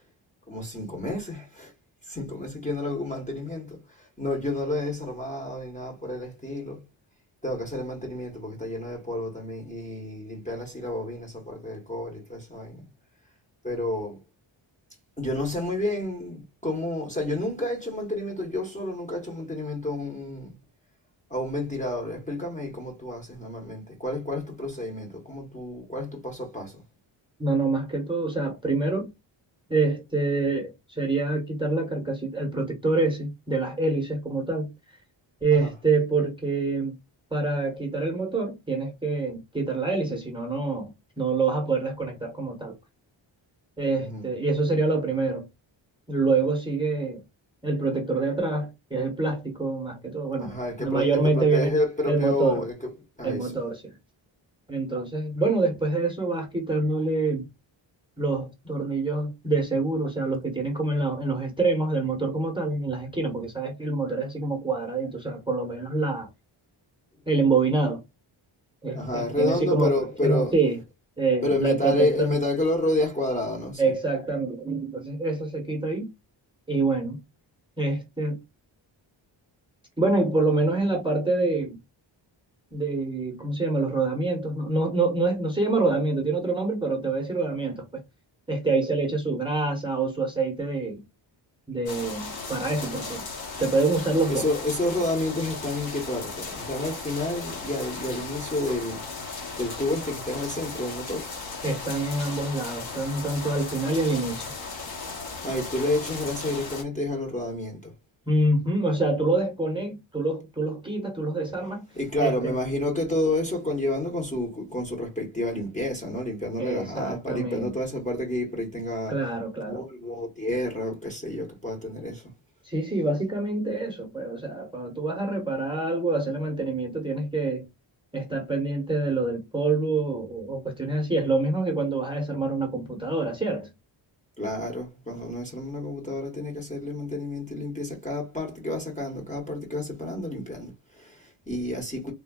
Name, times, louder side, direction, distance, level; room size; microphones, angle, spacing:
voice 1, 0.5-1.7 2.0-6.8 7.4-12.9 13.6-14.2 15.2-20.5 21.3-26.8 35.5-35.7 44.0-44.3 50.4-52.7 53.2-53.6 68.9-70.5 71.4-73.9 94.3-99.0 99.6-101.3 105.4-107.9 111.9-119.2 119.6-122.3 134.4-142.1, left 1 dB, 15° left, 0.9 m, -30 dB
voice 2, 27.4-29.1 29.7-34.7 35.4-36.9 37.3-40.9 41.2-42.7 43.8-45.5 46.1-47.2 47.6-51.7 52.1-52.6 53.2-53.8 54.7-57.5 58.2-66.3 67.3-68.0 68.8-69.9 70.2-70.8 71.2-72.3 73.8-76.1 76.7-77.2 77.8-78.4 80.0-81.8 82.7-88.0 88.5-91.0 91.7-93.2 93.5-94.4 101.6-104.4 108.3-111.8 112.2-112.6 116.6-117.7 119.1-119.8 122.6-127.7 128.1-133.7, right 3 dB, 10° right, 0.9 m, -26 dB
sound 1, 91.9-106.8, left 4 dB, 50° left, 1.1 m, -36 dB
3.4 x 2.2 x 2.2 m
wide cardioid pair, 135°, 48 cm